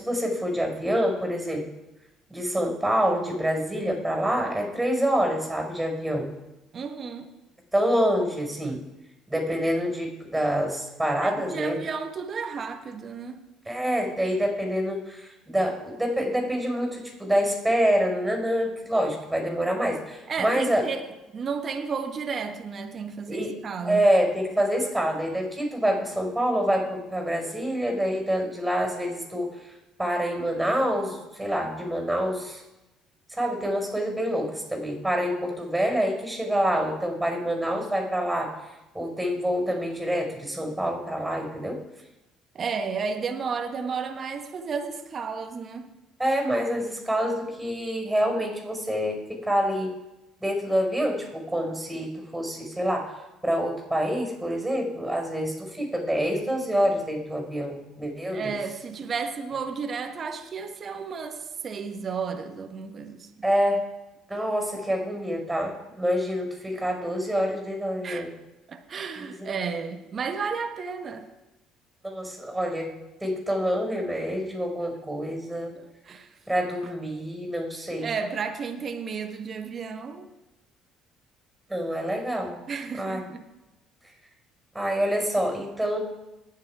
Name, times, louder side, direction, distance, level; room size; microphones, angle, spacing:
voice 1, 0.0-1.6 2.3-6.3 7.7-8.8 9.3-11.8 13.7-20.8 23.3-23.5 23.8-29.6 30.0-32.6 33.4-38.5 38.9-41.8 46.2-49.9 50.4-53.1 53.4-58.6 63.4-63.8 64.3-68.3 69.3-69.5 72.0-75.7 76.5-78.1 81.7-82.6 83.0-83.2 84.7-86.0, equal, 5° right, 5.4 m, -26 dB
voice 2, 6.7-7.3 11.2-13.4 20.3-21.1 21.3-24.0 42.5-45.9 58.3-63.5 68.0-68.2 68.7-71.3 75.5-76.4 78.0-80.3 82.7-83.4, right 5 dB, 45° right, 1.5 m, -33 dB
20.0 x 7.5 x 4.9 m
hypercardioid pair, 55°, 0 cm